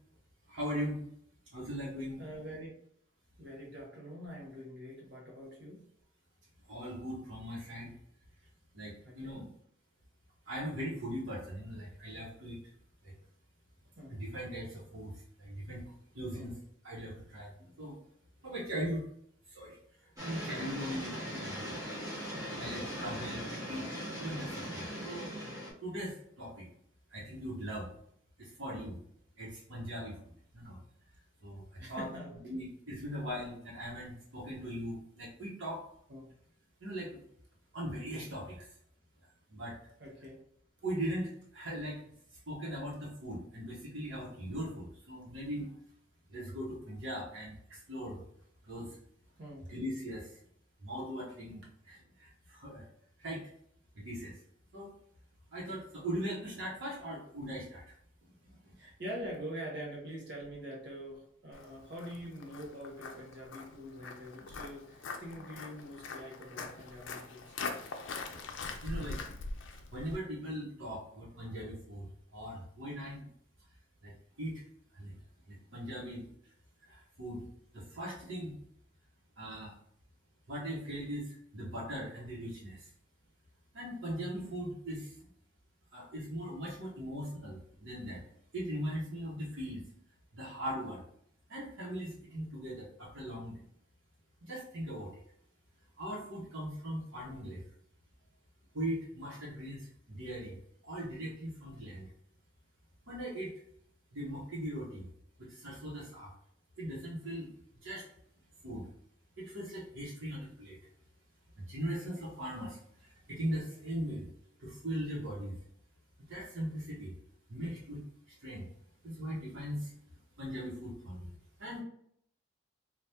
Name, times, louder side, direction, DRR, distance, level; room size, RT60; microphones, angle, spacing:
voice 1, 0.5-1.0 1.5-2.2 6.7-7.9 8.7-9.5 10.5-12.6 13.0-13.1 14.1-16.5 16.8-17.5 17.8-18.0 18.4-19.0 19.5-19.8 20.2-21.7 22.6-23.9 24.2-25.3 25.8-26.7 27.1-27.9 28.4-29.0 29.4-30.8 31.4-32.1 32.4-35.8 36.8-37.2 37.7-38.7 39.5-39.8 40.8-42.0 42.5-45.7 46.3-48.2 48.7-49.0 49.7-50.4 50.8-52.9 53.2-53.4 53.9-54.3 54.7-54.9 55.5-57.8 58.2-58.7 64.5-64.6 68.3-68.4 68.8-69.2 69.9-73.3 74.0-74.6 74.9-75.1 75.5-76.3 76.9-77.5 77.7-78.5 79.4-79.7 80.5-82.9 83.7-85.2 85.9-88.2 88.5-89.8 90.3-91.0 91.5-93.6 94.4-95.1 96.0-97.6 98.7-100.6 100.8-102.1 103.1-103.5 104.1-105.1 105.4-106.3 106.8-107.5 107.8-108.0 108.6-108.9 109.4-110.8 111.6-114.3 114.6-115.5 116.3-117.1 117.5-118.1 118.4-118.7 119.0-119.9 120.4-121.3 121.6-121.8, equal, 80° right, -8 dB, 1.0 m, -40 dB
voice 2, 2.2-2.8 3.4-5.8 9.0-9.5 14.0-14.2 16.3-16.5 17.6-17.7 18.7-18.8 31.8-32.7 36.1-36.3 40.0-40.4 49.4-49.6 58.8-67.6, equal, 55° right, -3 dB, 0.8 m, -45 dB
sound 1, 20.2-25.7, equal, 15° right, 0.8 m, -40 dB
Walk footsteps, 61.5-70.2, left 4 dB, 75° left, 0.4 m, -43 dB
3.4 x 2.3 x 2.7 m, 0.68 s
head